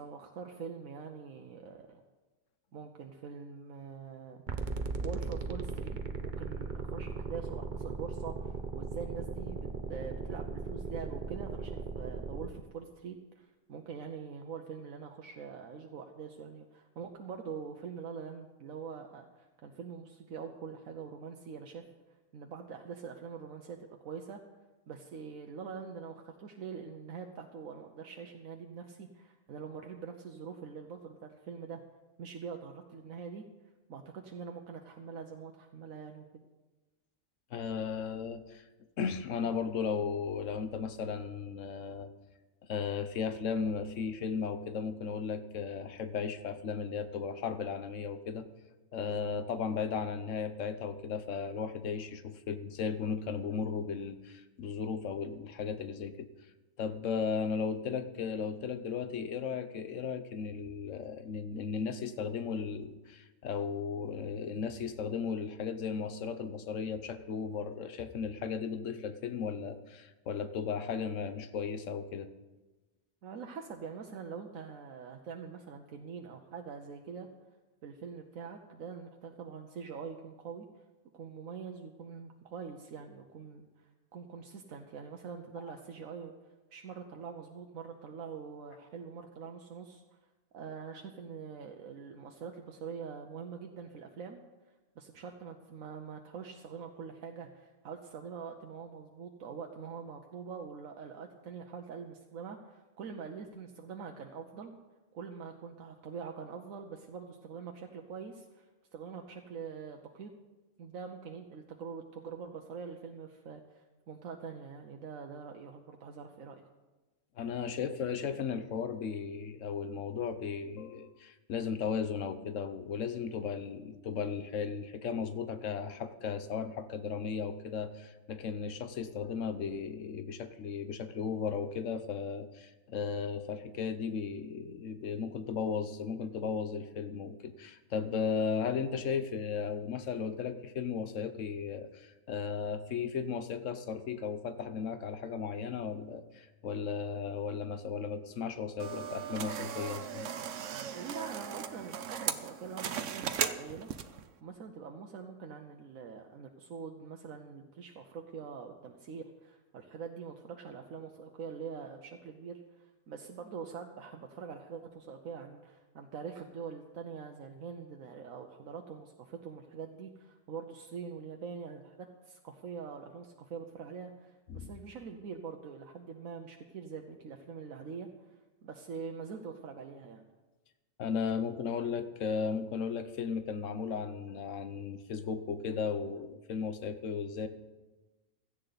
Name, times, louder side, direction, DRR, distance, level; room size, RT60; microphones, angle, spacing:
voice 1, 0.0-2.0 2.7-4.4 5.0-21.8 22.3-24.4 24.9-31.8 32.2-33.5 33.9-36.4 73.2-77.3 77.8-80.7 81.1-90.2 90.5-94.4 95.0-104.7 105.1-110.3 110.8-116.6 150.9-153.9 154.4-180.2, right 6 dB, 85° right, 3 dB, 1.3 m, -44 dB
sound 1, 4.5-12.5, right 4 dB, 40° right, 0.9 m, -37 dB
voice 2, 37.5-38.6 39.0-42.1 42.7-48.5 48.9-56.3 56.8-72.3 85.6-85.7 117.4-150.3 174.5-174.7 181.0-187.5, left 6 dB, 70° left, 10 dB, 1.2 m, -35 dB
sound 2, 148.8-154.3, right 8 dB, 70° right, 1.1 m, -37 dB
16.5 x 13.5 x 4.0 m, 1.2 s
omnidirectional pair, 1.4 m